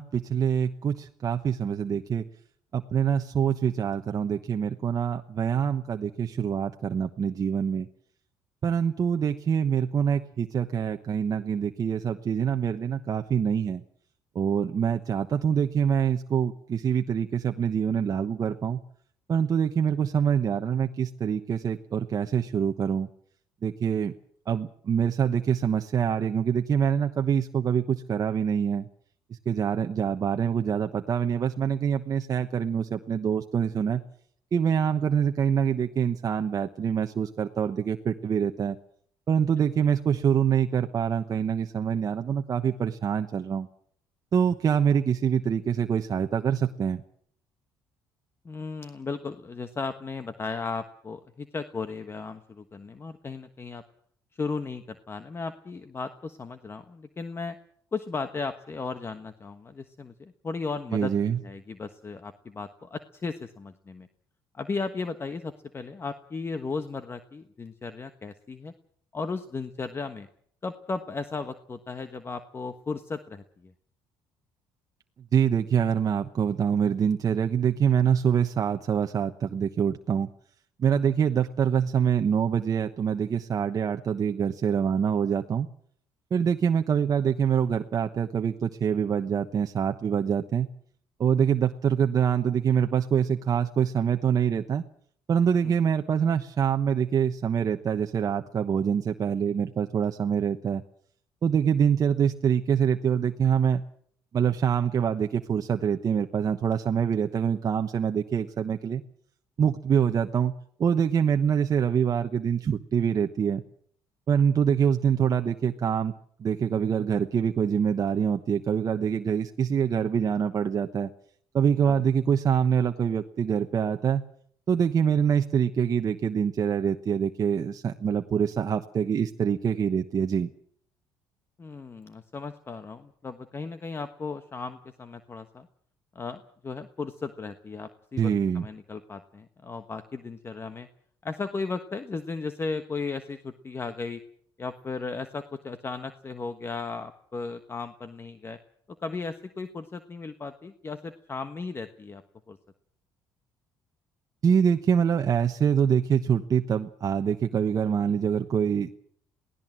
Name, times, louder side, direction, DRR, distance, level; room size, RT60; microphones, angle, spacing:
voice 1, 0.0-2.2 2.7-7.9 8.6-13.8 14.3-18.8 19.3-23.1 23.6-24.1 24.5-28.9 29.5-34.0 34.5-38.8 39.3-43.7 44.3-47.0 60.9-61.4 75.3-80.3 80.8-85.7 86.3-90.7 91.2-94.8 95.3-100.8 101.4-103.8 104.3-109.0 109.6-110.5 110.8-113.6 114.3-116.1 116.4-121.1 121.5-124.2 124.7-130.5 138.2-138.7 154.4-158.9, right 7 dB, 45° right, 6 dB, 1.1 m, -25 dB
voice 2, 48.4-53.8 54.3-57.6 57.9-64.1 64.5-68.7 69.1-70.3 70.6-73.7 95.6-95.7 121.8-122.0 131.6-135.7 136.1-140.9 141.2-144.2 144.6-148.6 149.0-152.2 152.5-152.6, left 4 dB, 30° left, 9 dB, 1.3 m, -35 dB
23.0 x 17.0 x 7.6 m, 0.63 s
cardioid pair, 95°, 9 cm